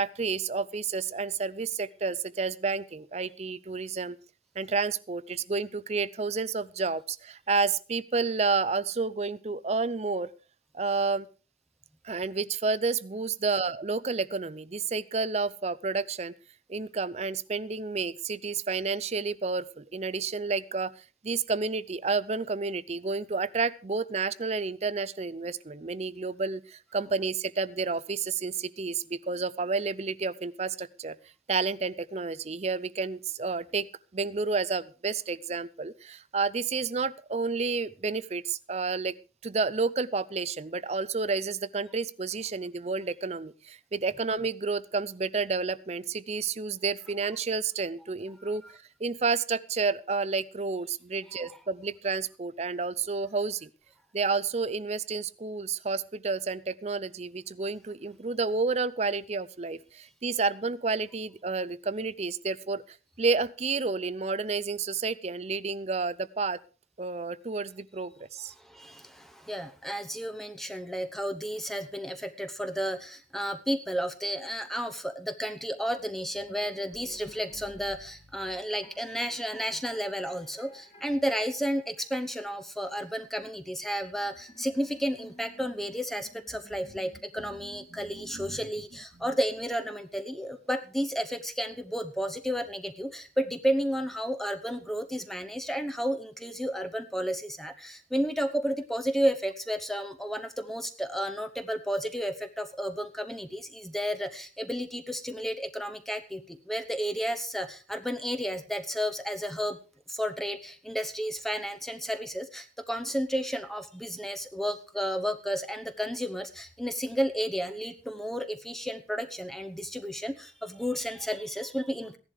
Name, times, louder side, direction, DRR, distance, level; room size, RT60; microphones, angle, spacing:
voice 1, 0.0-4.2 4.6-10.3 10.7-11.3 12.0-16.3 16.7-20.9 21.2-31.2 31.5-33.9 34.1-39.1 39.4-48.6 49.0-53.7 54.1-66.6 67.0-68.5 87.9-88.6, right 4 dB, 35° right, 18 dB, 0.6 m, -30 dB
voice 2, 68.6-109.8 110.1-122.2, equal, ahead, 8 dB, 1.0 m, -32 dB
sound 1, 76.3-82.7 84.1-87.8, equal, 30° left, 2.2 m, -54 dB
15.5 x 11.0 x 4.8 m, 0.35 s
head